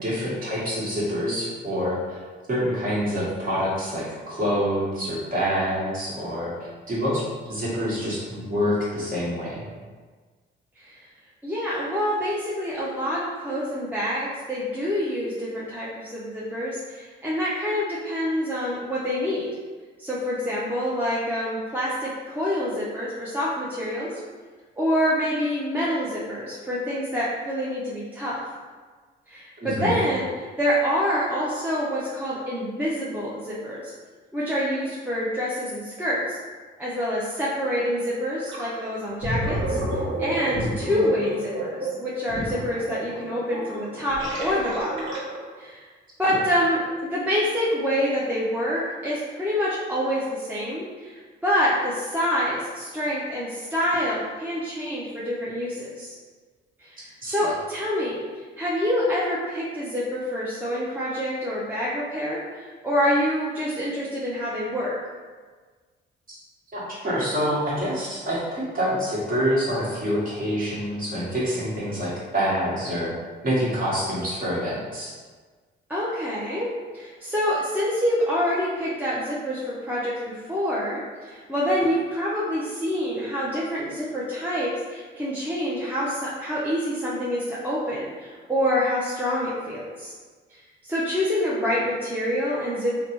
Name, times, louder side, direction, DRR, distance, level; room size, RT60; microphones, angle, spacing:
voice 1, 0.0-2.2 2.5-6.5 6.9-9.6 29.6-30.0 57.2-57.5 66.3-66.4 66.7-73.1 73.4-75.1, equal, 45° right, -7 dB, 1.2 m, -26 dB
voice 2, 11.4-19.5 20.0-24.1 24.8-28.4 29.3-33.9 34.3-36.4 36.8-45.1 45.6-45.8 46.2-56.1 56.8-64.9 75.9-76.7 76.9-90.1 90.5-93.0, equal, 10° right, -8 dB, 0.5 m, -26 dB
Gurgling, 38.5-38.7 39.1-45.6, right 1 dB, 70° right, 1.1 m, -30 dB
3.1 x 2.0 x 2.9 m, 1.5 s
cardioid pair, 90°, 20 cm